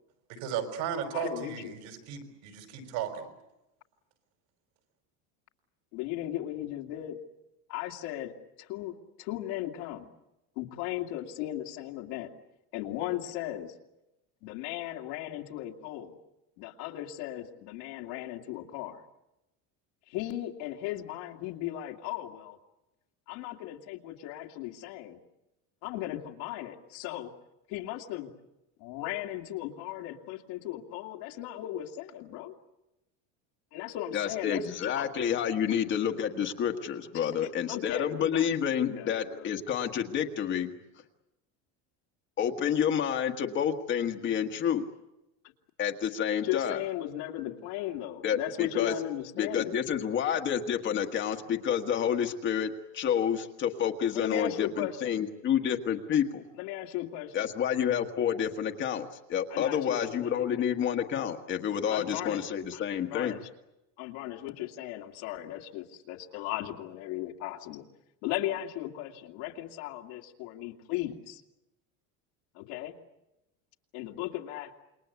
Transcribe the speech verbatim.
Because I'm trying to talk to you, you just keep you just keep talking. But you didn't get what he just did. I said two two men come who claim to have seen the same event, and one says the man ran into a pole. The other says the man ran into a car. He, in his mind, he'd be like, oh, well, I'm not going to take what you're actually saying. I'm going to combine it. So he must have ran into a car that pushed into a pole. That's not what was said, bro. And that's what I'm that's saying. That's exactly how you need to look at the scriptures, brother. Instead okay. of believing that is contradictory, open your mind to both things being true at the same what you're time. Saying was never the claim, though. That, that's because, what you don't understand. Because this is why there's different accounts, because the Holy Spirit chose to focus in on different things through different people. Let me ask you a question. That's why you have four different accounts. Otherwise, you, you would only need one account if it was all just going to say the same thing. Unvarnished, what you're saying, I'm sorry, that's just, that's illogical in every way possible. But let me ask you a question. Reconcile this for me, please. Okay? In the book of Matthew,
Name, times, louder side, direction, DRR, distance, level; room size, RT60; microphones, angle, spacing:
voice 1, 0.3-3.3, right 8 dB, 65° right, 6 dB, 5.6 m, -35 dB
voice 2, 1.1-1.7 5.9-7.2 7.7-10.1 10.6-12.3 12.7-13.7 14.4-16.2 16.6-19.0 20.1-22.6 23.3-25.2 25.8-27.3 27.7-28.3 28.8-32.5 33.7-35.1 37.1-39.5 46.4-49.8 54.1-55.1 56.6-57.5 59.5-60.5 61.9-62.4 62.7-63.4 64.0-67.8 68.2-71.4 72.5-73.0 73.9-74.8, left 13 dB, 75° left, 2 dB, 2.5 m, -37 dB
voice 3, 34.1-40.7 42.4-44.8 45.8-46.8 48.2-48.9 49.4-56.4 57.3-63.3, left 8 dB, 30° left, 5 dB, 1.5 m, -29 dB
28.0 x 22.0 x 8.3 m, 0.92 s
cardioid pair, 165°, 36 cm